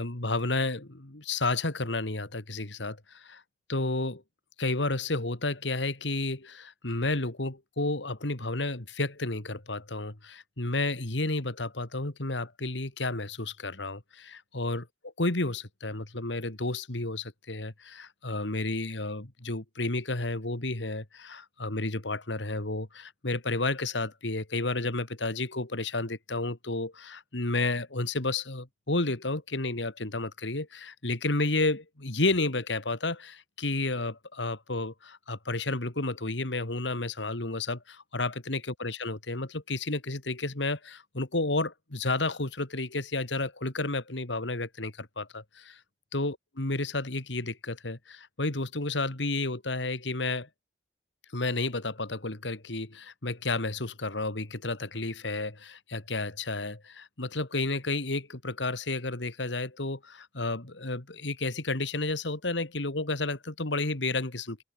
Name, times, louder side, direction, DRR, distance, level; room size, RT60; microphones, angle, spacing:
voice 1, 0.0-3.4 3.7-4.2 4.6-14.8 15.2-45.8 46.1-50.5 51.3-64.6, left 2 dB, 90° left, 2.7 m, -31 dB
open air
head